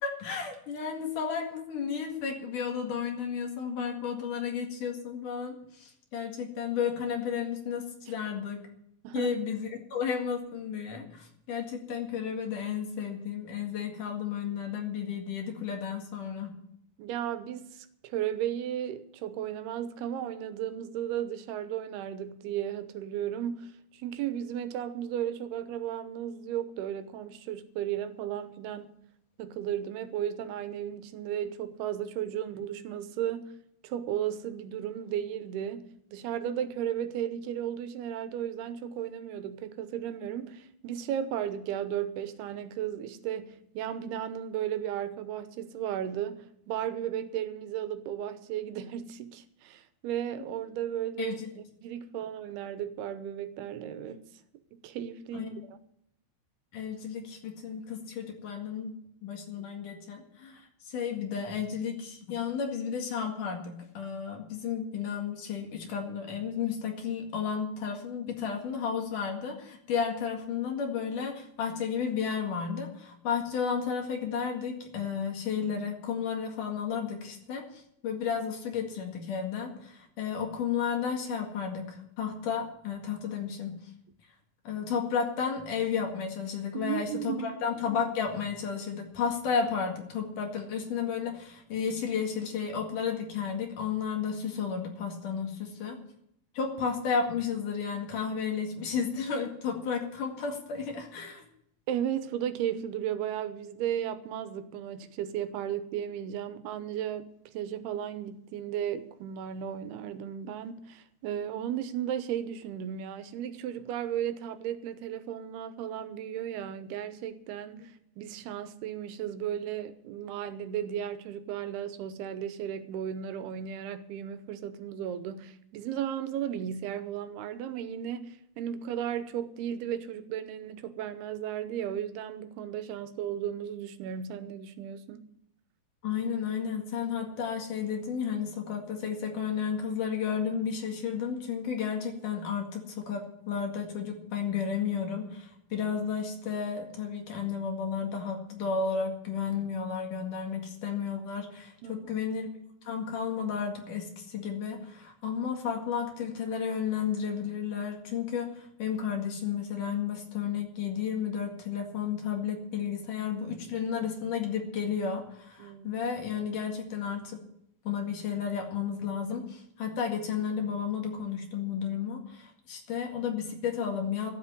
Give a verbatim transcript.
Yani salak mısın? Niye tek bir odada oynamıyorsun? Farklı odalara geçiyorsun falan. Gerçekten böyle kanepelerin üstünde sıçrardık. Ki bizi yakalayamasın diye. Gerçekten körebe de en sevdiğim, en zevk aldığım oyunlardan biriydi. Yedi Kule'den sonra. Ya biz körebeyi çok oynamazdık ama oynadığımızda da dışarıda oynardık diye hatırlıyorum. Çünkü bizim etrafımızda öyle çok akrabamız yoktu. Öyle komşu çocuklarıyla falan filan takılırdım hep. O yüzden aynı evin içinde çok fazla çocuğun buluşması çok olası bir durum değildi. Dışarıda da körebe tehlikeli olduğu için herhalde o yüzden çok oynamıyorduk. Pek hatırlamıyorum. Biz şey yapardık ya, dört beş tane kız işte, yan binanın böyle bir arka bahçesi vardı. Barbie bebeklerimizi alıp o bahçeye giderdik. Ve orada böyle Evcilik. birik falan oynardık Barbie bebeklerle, evet. Keyifliydi Ay, ya. evcilik bütün kız çocuklarının başından geçen. Şey bir de evcilik yanında biz bir de şey yapardık. Ee, Bizim binam şey üç katlı evimiz müstakil olan tarafının bir tarafında havuz vardı. Diğer tarafında da böyle bahçe gibi bir yer vardı. Bahçe olan tarafa giderdik. Ee, şeyleri, kumları falan alırdık işte. Böyle biraz da su getirirdik evden. Ee, o kumlardan şey yapardık. Tahta, e, tahta demişim. E, Topraktan ev yapmaya çalışırdık veya işte Hmm. topraktan tabak yapmaya çalışırdık. Pasta yapardık topraktan. Üstüne böyle e, yeşil yeşil şey otlara dikerdik. Onlar da süs olurdu, pastanın süsü. Çok pasta yapmışızdır yani, kahveyle içmişizdir o topraktan pastayı. Evet, bu da keyifli duruyor bayağı. Biz de yapmazdık bunu açıkçası, yapardık diyemeyeceğim. Anca plaja falan gittiğinde kumlarla oynardım ben. Ee, onun dışında şey düşündüm ya. Şimdiki çocuklar böyle tabletle, telefonla falan büyüyor ya. Gerçekten biz şanslıymışız, böyle mahallede diğer çocuklarla sosyalleşerek, bu oyunları oynayarak büyüme fırsatımız oldu. Bizim zamanımızda da bilgisayar falan vardı ama yine hani bu kadar çok değildi ve çocukların eline çok vermezlerdi ya. O yüzden bu konuda şanslı olduğumuzu düşünüyorum. Sen ne düşünüyorsun? Aynen aynen. Sen hatta şey dedin ya, hani sokakta seksek oynayan kızları gördüm, bir şaşırdım. Çünkü gerçekten artık sokaklarda çocuk ben göremiyorum. Biraz da işte tabii ki anne babalar da haklı, doğal olarak güvenmiyorlar, göndermek istemiyorlar. Hı Çok hı. güvenilir bir ortam kalmadı artık eskisi gibi. Ama farklı aktivitelere yönlendirebilirler. Çünkü benim kardeşim mesela, en basit örnek, yedi yirmi dört telefon, tablet, bilgisayar, bu üçlünün arasında gidip geliyor. Ve yani gerçekten artık buna bir şeyler yapmamız lazım. Hatta geçenlerde babama da konuştum bu durumu. İşte o da bisiklet alalım ya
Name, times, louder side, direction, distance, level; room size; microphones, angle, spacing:
voice 1, 0.0-8.6 9.1-16.6 51.2-51.5 55.3-55.5 56.7-59.0 59.2-83.8 84.7-96.0 96.6-101.5 117.8-117.9 136.0-152.5 152.9-167.4 167.9-174.3, left 7 dB, 60° left, 3.3 m, -33 dB
voice 2, 9.0-9.4 17.0-29.0 29.4-33.5 33.8-51.4 51.8-54.3 54.7-55.8 86.7-87.6 101.9-135.3 151.8-152.1 165.6-166.0, right 10 dB, 90° right, 2.9 m, -35 dB
12.5 x 8.1 x 9.4 m
omnidirectional pair, 4.5 m